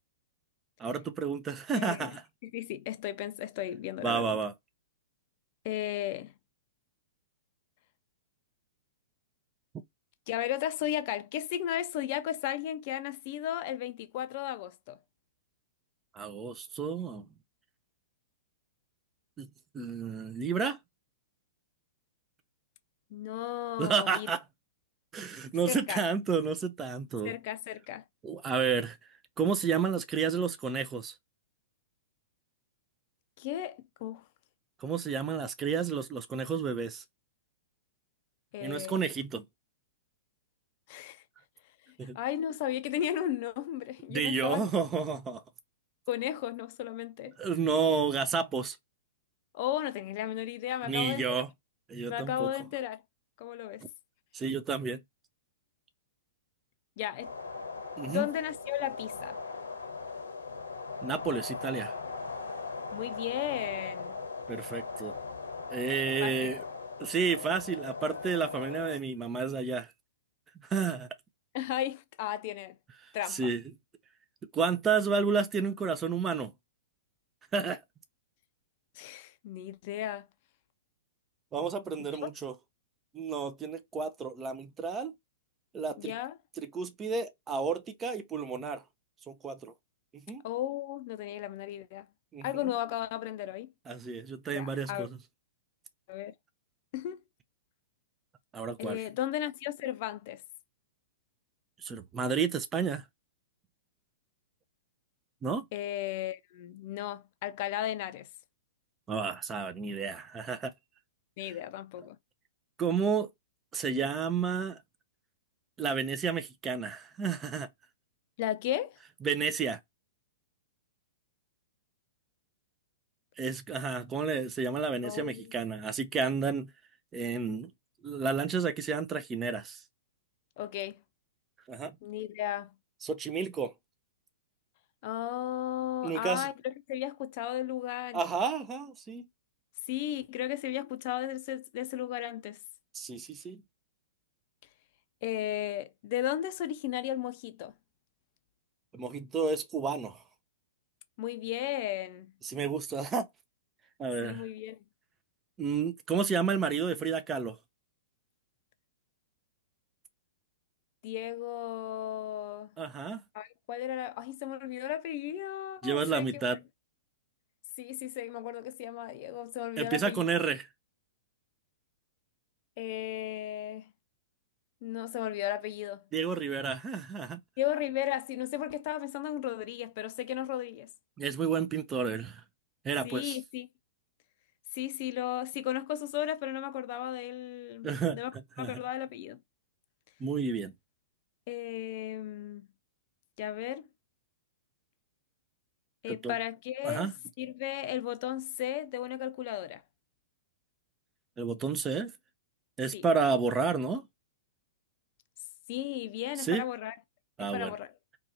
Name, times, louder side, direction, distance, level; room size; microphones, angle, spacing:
voice 1, 0.8-2.2 4.0-4.5 16.1-17.2 19.4-19.5 19.7-20.8 23.8-24.4 25.1-27.3 28.2-29.0 29.4-31.1 34.8-37.0 38.6-39.4 42.0-42.2 44.1-45.4 47.4-48.8 50.8-51.5 51.9-52.5 54.3-55.0 58.0-58.3 61.0-61.9 64.5-65.1 65.7-66.6 67.0-69.9 70.7-71.1 73.3-73.6 74.5-76.5 77.5-77.8 81.5-82.5 83.1-85.1 85.7-86.1 86.6-88.8 89.3-89.7 90.1-90.4 92.3-92.7 93.9-95.2 98.5-99.0 101.8-103.0 105.4-105.6 109.1-110.7 112.8-113.3 113.7-114.8 115.8-117.7 119.2-119.8 123.4-126.7 127.1-127.7 128.0-129.8 131.7-131.9 133.0-133.7 136.0-136.5 138.1-139.3 142.9-143.6 148.9-150.2 152.4-153.3 154.0-154.4 155.6-157.6 162.8-163.2 165.8-166.6 169.8-170.7 176.1-177.4 181.2-182.4 182.8-183.4 187.8-188.2 188.6-188.8 190.2-190.7 196.1-196.3 196.8-197.1 201.4-202.1 202.8-204.1 206.4-206.6 207.4-207.7, right 5 dB, 20° right, 0.4 m, -31 dB
voice 2, 1.7-2.2 2.4-4.4 5.6-6.3 10.3-15.0 23.1-24.3 25.7-26.0 27.2-28.0 33.4-34.3 38.5-39.0 40.9-41.2 42.1-44.7 46.1-47.4 49.5-51.3 52.1-53.0 53.4-53.8 57.0-57.3 58.1-59.4 62.9-64.2 66.2-66.5 71.5-72.8 73.1-73.5 79.0-80.3 86.0-86.4 90.4-92.1 92.4-93.7 94.5-95.1 96.1-96.3 96.9-97.2 98.8-100.4 105.7-108.3 111.4-112.2 118.4-119.0 125.0-125.5 130.6-131.0 132.0-132.7 135.0-138.2 139.9-142.6 145.2-147.7 151.2-152.3 154.2-154.8 161.0-162.7 163.3-166.4 167.8-170.3 172.8-173.9 174.8-176.0 177.6-180.9 183.0-183.7 184.7-188.3 188.6-189.4 191.5-192.7 193.4-193.9 196.0-197.1 197.4-199.8 202.9-203.0 205.7-206.9 207.4-207.9, left 12 dB, 45° left, 0.4 m, -35 dB
sound 1, 57.2-69.0, left 4 dB, 85° left, 0.8 m, -39 dB
2.6 x 2.3 x 2.6 m
hypercardioid pair, 115°, 0 cm